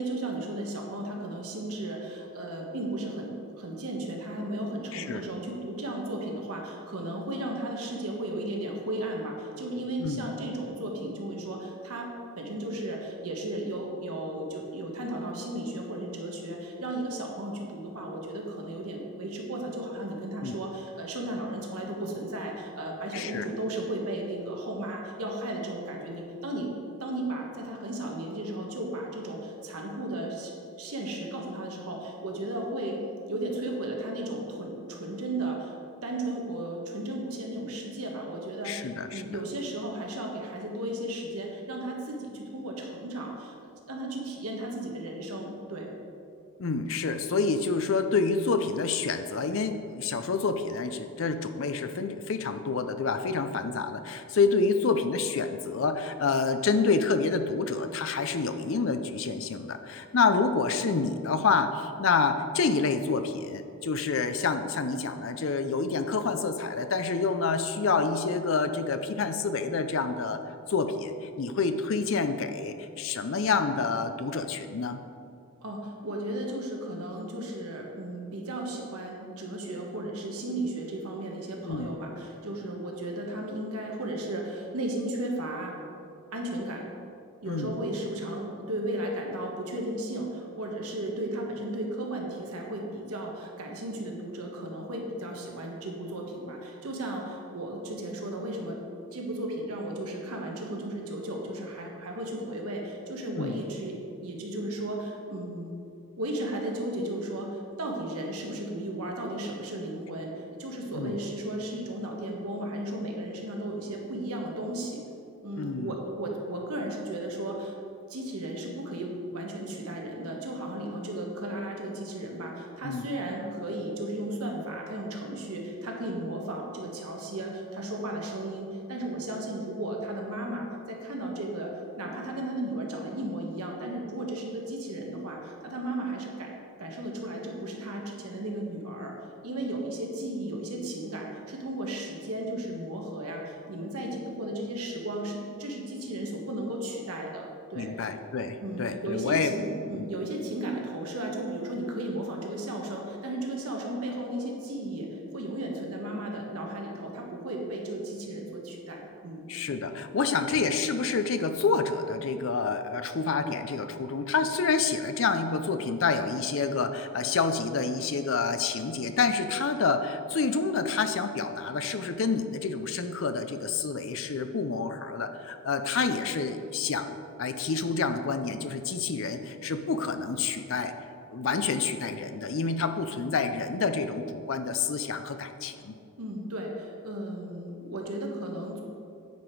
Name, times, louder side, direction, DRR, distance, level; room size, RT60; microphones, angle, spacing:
voice 1, 0.0-26.7 27.0-30.5 30.8-33.0 33.3-35.7 36.0-45.9 75.6-85.8 86.3-86.9 87.4-98.8 99.1-105.7 106.2-115.0 115.4-117.8 118.1-136.5 136.8-139.1 139.4-148.1 148.6-159.4 186.2-188.8, right 1 dB, 85° right, 1 dB, 1.3 m, -35 dB
voice 2, 23.1-23.5 38.6-39.2 46.6-70.4 70.7-75.0 81.7-81.9 87.5-87.7 103.4-103.6 110.9-111.2 115.6-116.0 122.8-123.1 147.8-149.5 149.9-150.0 159.5-180.9 181.3-186.0, left 4 dB, 65° left, 9 dB, 0.5 m, -28 dB
9.3 x 5.0 x 4.6 m, 2.5 s
head